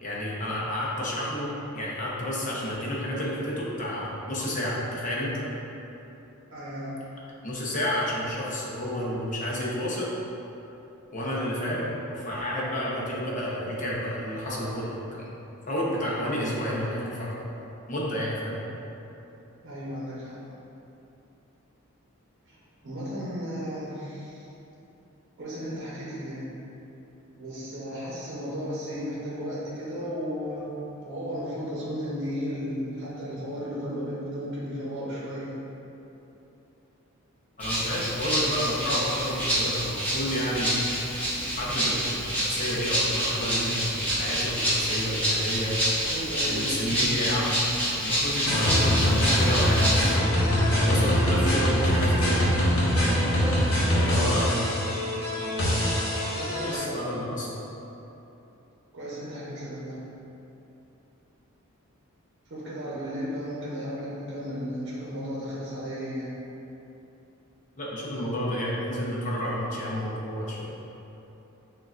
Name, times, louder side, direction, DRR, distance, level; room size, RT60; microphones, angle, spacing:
voice 1, 0.0-5.4 7.4-10.1 11.1-15.3 15.7-17.4 17.9-18.6 37.6-40.8 41.6-45.8 46.4-47.6 48.0-50.2 50.6-52.6 53.0-53.3 53.9-54.8 56.6-57.5 67.8-70.7, equal, 40° left, -5 dB, 0.7 m, -30 dB
voice 2, 6.5-7.0 19.6-20.4 22.5-24.5 25.4-26.5 27.4-30.7 31.0-35.7 46.1-47.1 53.8-54.1 56.3-57.3 58.9-60.0 62.5-66.3, equal, 55° right, -8 dB, 0.8 m, -34 dB
Rattle (instrument), 37.6-50.1, equal, 10° left, 1.1 m, -27 dB
sound 1, 48.4-56.8, equal, 85° left, 1.0 m, -23 dB
6.3 x 2.3 x 2.4 m, 3.0 s
head